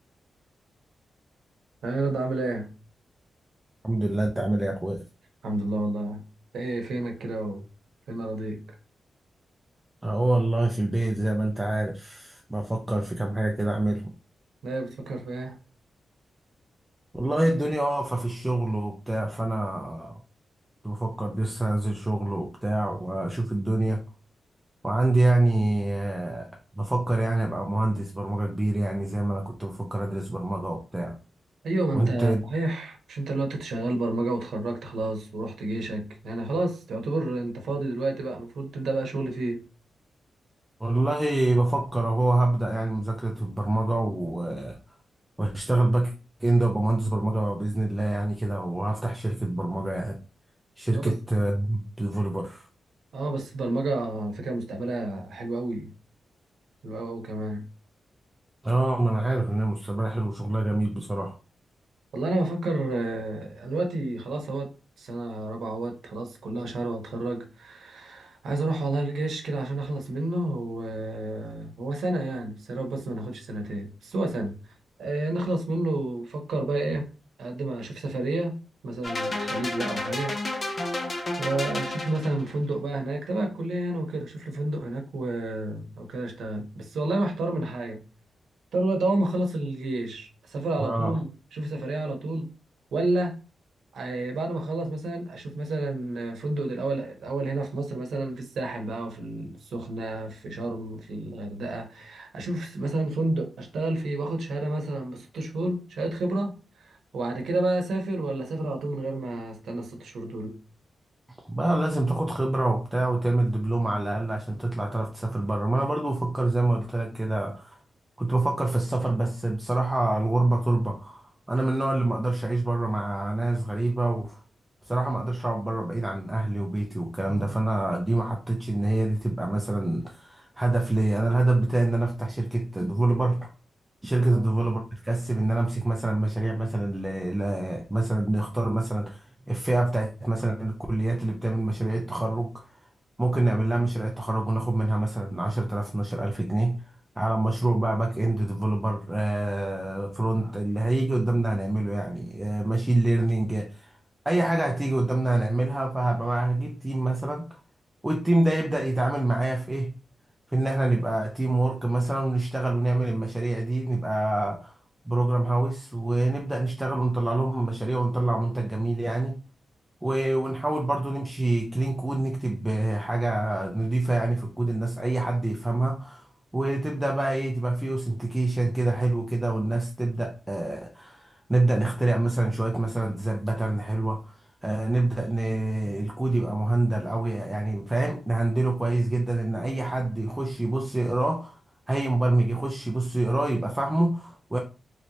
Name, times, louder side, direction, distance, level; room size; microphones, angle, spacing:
voice 1, 1.8-2.7 5.4-6.2 6.5-7.6 8.1-8.6 14.6-15.6 31.6-39.6 50.9-51.2 53.1-55.9 56.8-57.6 62.1-64.7 65.0-74.6 75.0-77.1 77.4-78.6 78.8-80.8 81.4-88.0 88.7-92.5 92.9-93.3 93.9-110.6 127.3-127.6 134.2-134.5, right 2 dB, 80° right, 0.8 m, -30 dB
voice 2, 3.8-5.0 10.0-14.1 17.1-20.2 20.8-24.0 24.8-26.5 26.8-31.2 31.9-32.4 40.8-44.8 45.4-46.1 46.4-50.2 50.8-52.7 58.6-61.4 90.8-91.2 111.5-117.8 118.2-124.4 124.9-133.5 134.0-142.7 143.2-146.8 147.2-154.0 154.3-157.6 158.0-160.0 160.5-164.7 165.1-169.4 170.0-191.6 191.9-194.6, right 2 dB, 10° right, 0.5 m, -26 dB
sound 1, 79.0-82.5, left 2 dB, 35° left, 0.6 m, -31 dB
3.1 x 2.8 x 2.6 m
wide cardioid pair, 105°, 0 cm